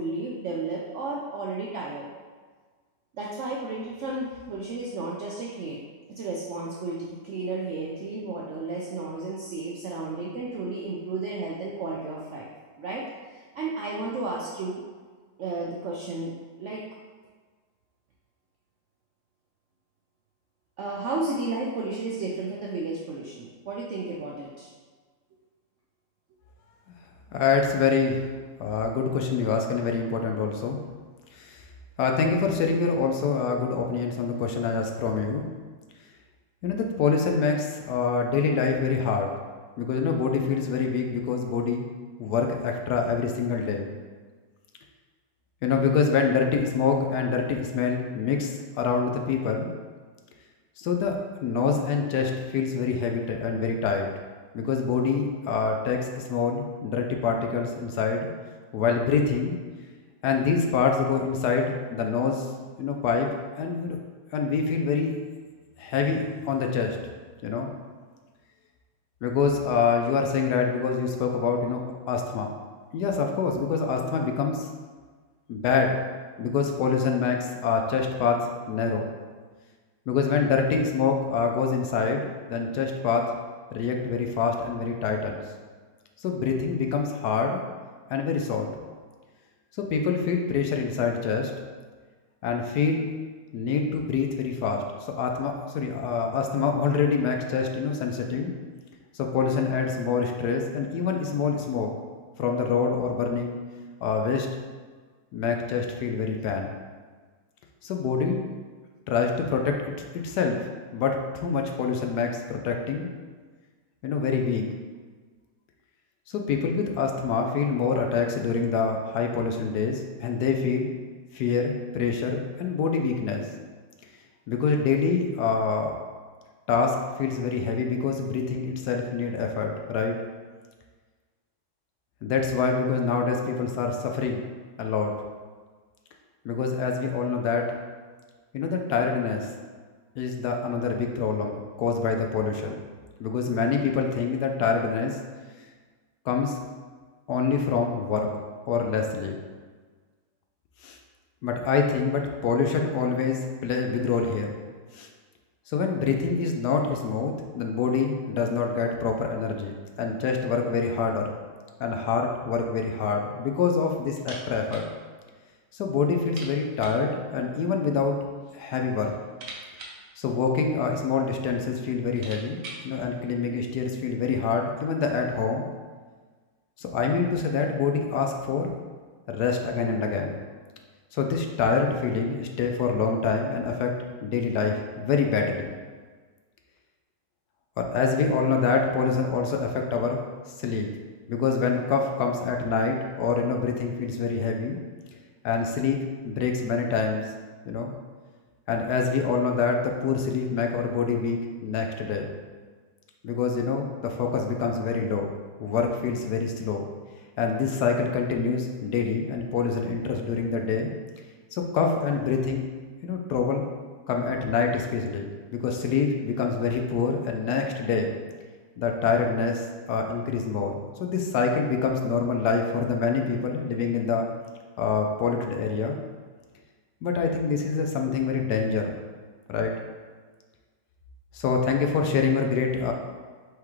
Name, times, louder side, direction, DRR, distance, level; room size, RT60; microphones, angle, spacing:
voice 1, 0.0-2.1 3.1-5.8 6.1-12.5 12.8-14.8 15.4-16.8 20.8-24.7, right 3 dB, 75° right, -3 dB, 0.6 m, -33 dB
voice 2, 27.3-28.2 28.6-30.8 31.3-31.6 32.0-35.4 36.6-39.3 39.8-41.9 42.2-43.9 45.6-49.7 50.8-54.1 54.5-58.3 58.7-59.6 60.2-62.5 62.8-63.3 63.6-64.0 64.3-65.2 65.8-67.0 67.4-67.7 69.2-71.8 72.1-72.5 72.9-74.7 75.5-76.0 76.4-79.1 80.1-82.2 82.5-83.3 83.7-85.4 86.2-87.6 88.1-88.7 89.8-91.5 92.4-93.1 93.5-94.8 95.2-98.5 99.1-101.9 102.4-103.6 104.0-104.5 105.3-106.8 107.8-108.5 109.1-110.6 110.9-113.1 114.0-114.7 116.3-120.9 121.3-123.5 124.5-126.0 126.7-130.2 132.2-134.4 134.8-135.1 136.4-137.8 138.5-139.5 140.2-142.8 143.2-145.2 146.3-146.6 147.3-148.3 148.7-149.4 150.8-151.0 151.4-154.5 154.9-155.1 155.7-161.3 161.8-164.8 165.7-168.2 168.5-169.1 170.2-175.7 176.8-178.7 179.3-180.4 181.1-183.9 184.2-185.7 187.8-190.2 190.6-190.9 191.3-194.8 195.4-197.3 197.7-197.9 198.7-202.3 203.2-205.3 205.6-206.9 207.4-210.9 211.5-212.7 213.0-213.6 214.1-218.1 218.8-224.3 224.8-226.0 227.0-229.0 229.5-229.7 231.3-232.9, left 5 dB, 75° left, 3 dB, 1.1 m, -26 dB
sound 1, 164.1-164.9 165.2-165.3 165.6-165.7 166.2-167.1 168.0-168.6 168.9-170.9 171.6-171.7 172.0-172.9, right 2 dB, 90° right, 1.4 m, -44 dB
4.7 x 3.5 x 3.0 m, 1.4 s
omnidirectional pair, 1.8 m